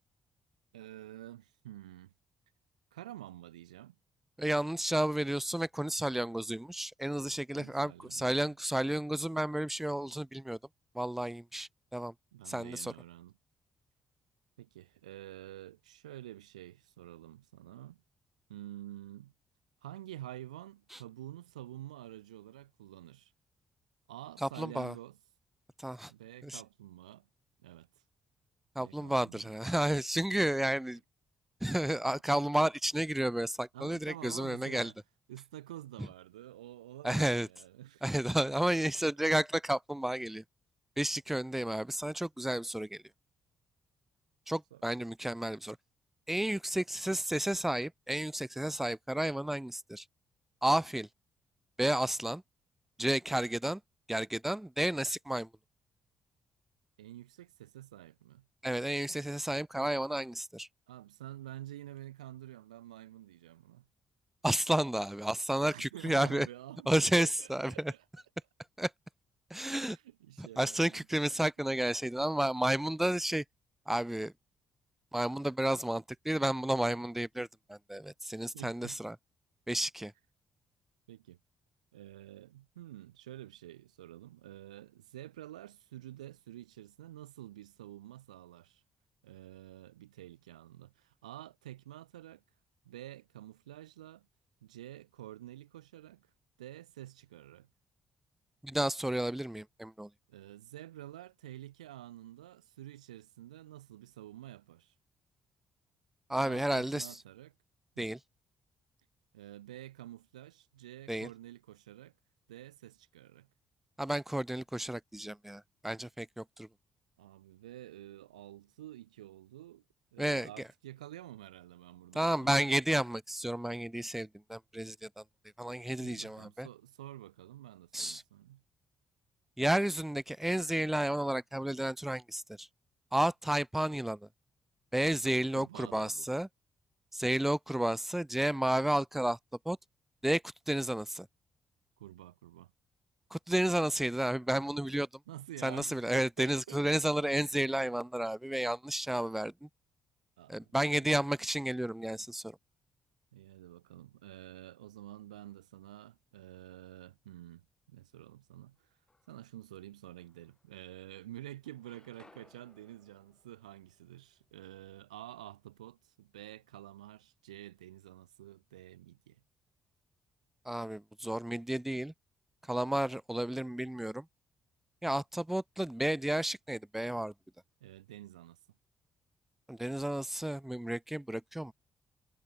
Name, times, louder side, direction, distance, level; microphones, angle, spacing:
voice 1, 0.7-2.1 2.9-4.0 7.6-8.5 12.3-13.4 14.6-18.0 18.5-19.3 19.8-23.3 24.1-25.2 26.1-27.3 27.6-27.9 28.8-29.5 33.7-34.9 35.3-38.1 38.7-39.0 44.7-44.8 57.0-58.5 60.9-63.9 65.7-68.0 69.8-71.1 78.5-79.0 81.1-81.4 81.9-88.8 89.2-92.4 92.8-94.3 94.6-96.3 96.6-97.7 100.3-104.9 106.4-107.5 108.0-108.1 109.3-112.1 112.5-113.5 117.2-119.8 120.1-122.6 126.0-128.6 135.2-136.3 142.0-142.7 145.3-147.1 150.4-151.2 153.3-158.9 159.3-169.4 177.8-178.6, right 13 dB, 85° right, 0.8 m, -49 dB
voice 2, 4.4-10.6 10.9-12.1 12.5-12.9 24.4-24.9 25.8-26.1 26.4-26.6 28.8-31.0 31.6-34.9 36.0-36.1 37.0-37.5 38.0-40.4 41.0-43.0 44.5-45.8 46.3-50.0 50.6-51.1 51.8-52.4 53.0-53.8 54.1-55.5 58.6-60.7 64.4-66.5 66.9-67.9 68.8-68.9 69.5-70.0 70.4-73.4 73.9-74.3 75.1-79.2 79.7-80.1 98.6-100.1 106.3-107.1 108.0-108.2 111.1-111.3 114.0-116.7 120.2-120.5 122.1-125.2 125.6-126.7 127.9-128.2 129.6-132.7 133.1-134.3 134.9-136.5 137.1-139.4 139.7-139.8 140.2-140.4 140.7-141.3 143.3-145.1 145.6-149.7 150.5-152.6 170.7-172.1 172.7-174.3 175.0-177.3 179.7-181.7, right 1 dB, 5° right, 0.4 m, -32 dB
sound 1, 158.8-159.6 160.2-161.2 161.5-165.4, left 2 dB, 20° left, 1.9 m, -66 dB
figure-of-eight pair, 40°, 4 cm